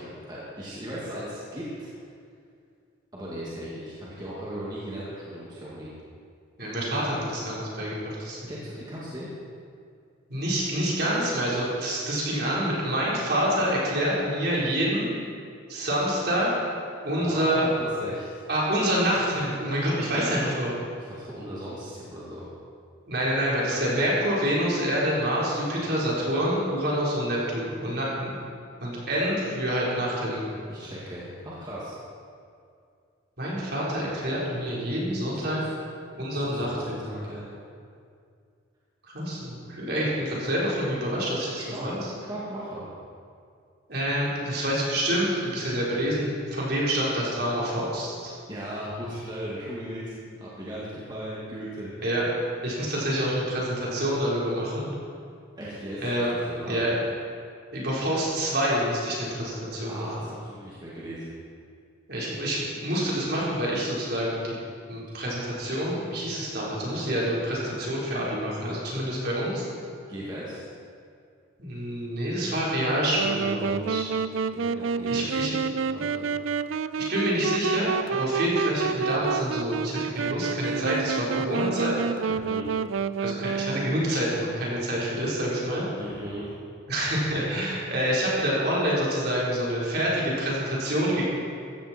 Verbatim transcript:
Äh, ich, ich weiß, dass es eins gibt, aber nee, das kenne ich nicht. Habe ich, auch- hab ich auch nie gelernt in der Schule, wusste ich auch nie. Ja, mein Vater hat mir das damals beigebracht. Das Kennst du, kannst du den? nicht, nicht ganz mehr. Also das, das fing an mit mein Vater erklärt mir jeden Samstag unser, Oh, du hast recht. ah, unser Nachthemd. Oh mein Gott, ich weiß einfach noch. Ich war so unter sonstig oder so. Nein, nein, nein, weil das ist ja Merkur, Venus, Erde, Mars, Jupiter, Saturn, Uranus und Neptun. Und, na, und N für halt Nachthemden. Ich checke. Ach, krass. Mein Vater erklärt mir jeden Sonntag Sonst, unseren Nachthemden. Sonntag, ja. Krass. Ey, ich bin gerade selber von mir überrascht, dass ich das noch Ja, weiß. klar, mach mal. Ähm, das weiß ich bestimmt, du bist ja selber lesen. Von wem stammt das Drama Faust? Ja, muss ich leider in der Schule gelesen. Hat mir gar nicht gefallen. Goethe. Ja, ich muss tatsächlich auch eine Präsentation darüber machen. Echt jetzt? Ja, Was denn da? ja, über Faust zwei musste ich eine Präsentation Ah, machen. das habe ich nicht mehr gelesen. Ich, ich musste das machen, weil ich sozusagen die m, Präsentation, wie hieß es damals? Du musst ja eine Präsentation für Abi machen, also zumindest bei uns. G W S? Mm, Nee, das war Realschule, glaube ich. Nee, Ich, nee, ich, ich bin mir nicht sicher, aber auf jeden Fall, ich hatte damals dann so, ich hatte keine Lust, keine Zeit, das war Corona-Zeit. Mhm. Also keine, ich hatte genug Zeit, aber keine Zeit für das, sag ich mal. Mhm. Äh, ich habe dann online sozusagen so eine fertige Präsentation ge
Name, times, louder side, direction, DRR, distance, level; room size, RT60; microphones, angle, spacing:
voice 1, 0.0-1.9 3.1-5.9 8.5-9.3 17.2-18.3 20.1-20.3 21.0-22.5 30.7-32.0 35.4-35.6 36.3-37.5 41.6-41.9 42.3-42.9 48.5-51.9 55.6-56.9 59.9-61.4 70.1-70.7 74.5-76.4 82.3-82.7 86.0-86.5, equal, 20° right, -8 dB, 2.4 m, -37 dB
voice 2, 6.6-8.5 10.3-15.1 15.7-16.5 17.0-17.7 18.5-20.7 23.1-28.4 28.8-30.5 33.4-35.6 36.1-37.1 39.1-42.1 43.9-48.3 52.0-52.3 52.6-54.9 56.0-56.3 56.6-57.0 57.7-60.1 62.1-64.5 64.9-69.7 71.6-74.1 75.1-75.6 77.0-82.0 83.2-85.8 86.9-91.3, equal, 55° right, -6 dB, 4.5 m, -27 dB
Wind instrument woodwind instrument, 73.1-84.1, right 5 dB, 85° right, 0.4 m, -29 dB
15.0 x 15.0 x 4.5 m, 2.3 s
head